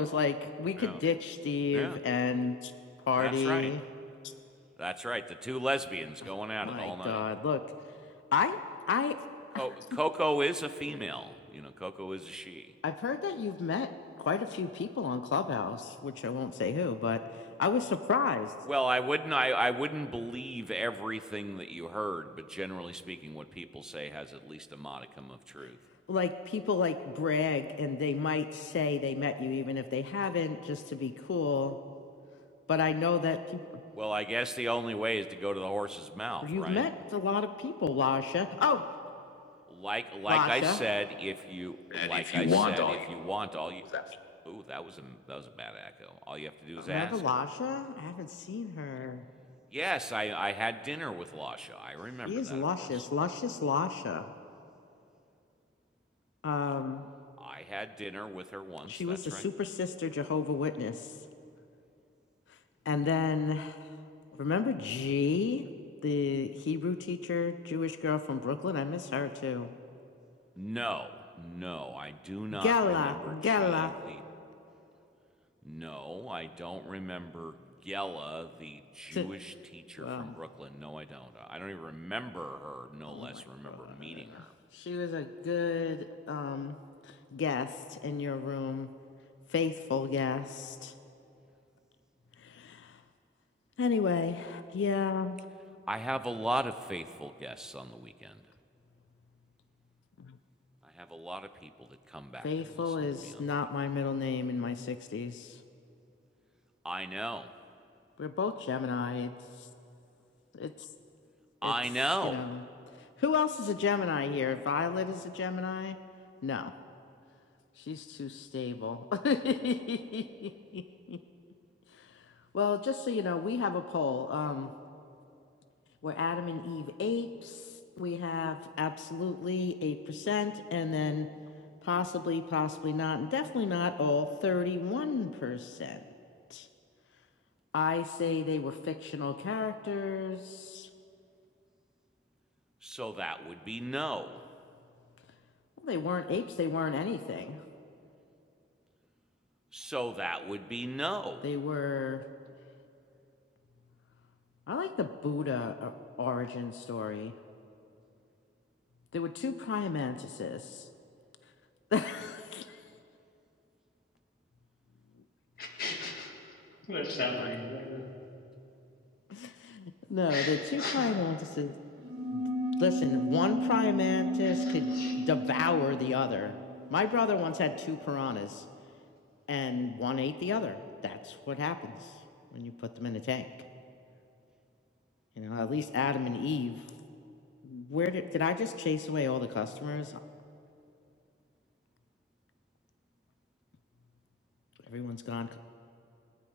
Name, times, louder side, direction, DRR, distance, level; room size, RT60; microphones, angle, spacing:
voice 1, 0.0-2.7 3.1-3.8 4.2-4.3 6.6-7.6 8.3-8.6 8.9-9.2 9.5-9.7 12.8-13.9 14.2-18.5 25.6-25.7 26.1-31.8 32.7-33.6 36.4-38.8 40.3-40.8 41.9-43.1 43.9-44.0 46.8-49.2 52.3-54.3 56.4-57.1 58.9-61.1 62.9-63.9 64.4-65.7 66.0-69.7 72.5-73.9 79.1-79.3 80.0-80.4 83.1-84.5 84.7-86.8 87.0-88.9 89.5-90.9 92.4-93.0 93.8-95.4 100.2-100.4 102.4-105.6 108.2-109.3 110.5-110.9 111.6-111.7 112.2-112.6 113.2-116.0 116.4-116.7 117.8-121.2 122.5-124.7 126.0-127.7 128.0-131.3 131.8-136.0 136.5-136.7 137.7-140.9 145.8-147.6 151.4-152.2 154.7-157.3 159.1-160.9 161.9-162.8 167.4-167.5 169.3-171.7 172.3-172.4 172.8-176.5 176.9-178.6 179.5-182.2 182.5-183.5 185.4-186.8 187.6-190.2 194.9-195.6, left 5 dB, 85° left, 12 dB, 0.4 m, -31 dB
voice 2, 3.2-3.7 4.8-7.2 9.6-12.7 18.7-25.8 33.9-36.9 39.7-43.8 44.5-47.1 49.7-52.9 57.4-59.5 70.6-71.1 71.4-74.2 75.6-77.6 77.8-84.4 95.9-98.3 100.9-102.5 102.9-103.4 106.8-107.5 111.6-112.4 142.8-144.4 149.7-151.5, right 1 dB, 5° right, 10 dB, 0.3 m, -36 dB
voice 3, 165.6-166.5 166.9-168.0 170.3-171.1 174.4-175.1, left 3 dB, 55° left, 1 dB, 1.7 m, -36 dB
sound 1, 172.0-177.9, equal, 80° right, 2.3 m, -33 dB
18.5 x 9.7 x 4.6 m, 2.7 s
head